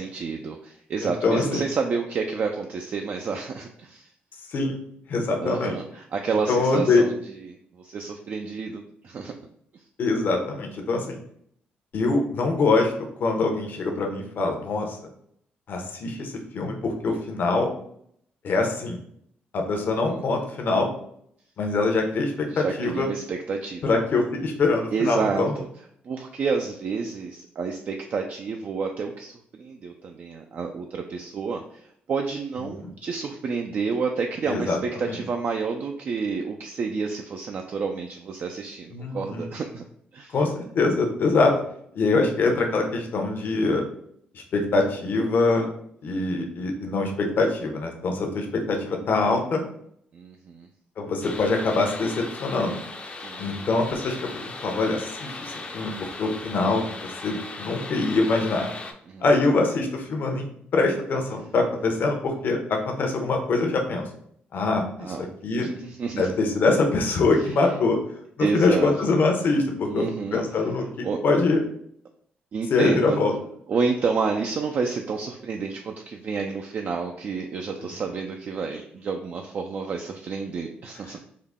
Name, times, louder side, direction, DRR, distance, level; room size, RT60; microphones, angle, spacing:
voice 1, 0.0-4.1 5.4-9.3 9.7-9.8 17.1-17.2 20.1-20.2 22.5-23.8 24.9-25.7 26.0-39.8 40.1-40.4 50.1-50.7 53.2-53.7 59.1-59.2 65.0-65.2 65.6-66.3 67.4-67.6 68.4-69.1 69.8-70.4 71.0-71.2 72.5-73.2 73.7-81.2, right 5 dB, 50° right, 3 dB, 0.3 m, -29 dB
voice 2, 1.0-1.6 4.5-4.8 5.1-5.8 6.5-7.0 10.0-11.2 11.9-12.9 13.2-15.1 15.7-17.7 18.4-19.0 19.5-20.9 21.6-23.1 23.8-25.5 34.5-34.8 35.1-35.2 38.9-39.5 40.3-41.5 41.9-43.8 44.3-45.7 46.0-49.6 51.0-52.8 53.4-58.7 59.2-64.1 64.5-65.7 66.2-68.0 68.4-70.0 70.3-71.6 72.7-73.3, left 3 dB, 60° left, 3 dB, 0.8 m, -24 dB
sound 1, 51.2-58.9, left 3 dB, 35° left, 0.5 m, -38 dB
3.7 x 2.1 x 3.5 m, 0.67 s
cardioid pair, 95°, 4 cm